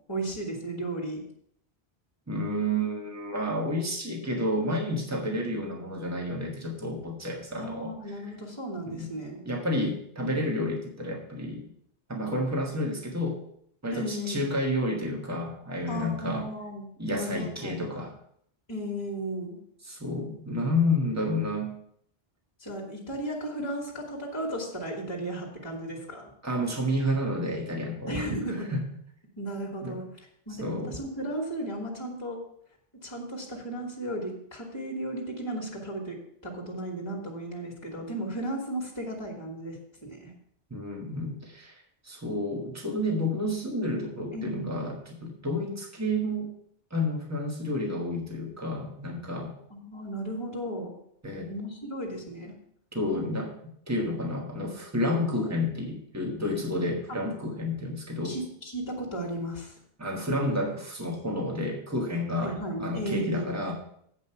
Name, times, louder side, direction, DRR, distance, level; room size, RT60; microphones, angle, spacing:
voice 1, 0.1-1.2 7.6-9.4 13.9-14.5 15.9-16.9 17.1-17.8 18.7-19.6 22.6-26.3 28.1-28.7 29.4-30.0 30.5-32.4 33.0-40.3 44.3-44.7 49.7-50.9 51.5-52.5 53.1-53.2 55.4-55.6 57.1-57.2 58.2-59.7 62.4-63.6, right 1 dB, 25° left, -2 dB, 2.0 m, -35 dB
voice 2, 2.3-7.9 8.9-9.1 9.5-11.7 12.1-13.4 13.8-16.5 17.0-18.1 19.8-21.8 26.4-28.3 28.7-28.8 29.8-30.0 30.6-31.0 40.7-41.8 42.0-46.5 46.9-49.5 51.2-51.5 52.9-53.5 53.9-58.4 60.0-63.7, left 1 dB, 15° right, -1 dB, 1.6 m, -30 dB
8.2 x 5.4 x 7.0 m, 0.68 s
omnidirectional pair, 1.1 m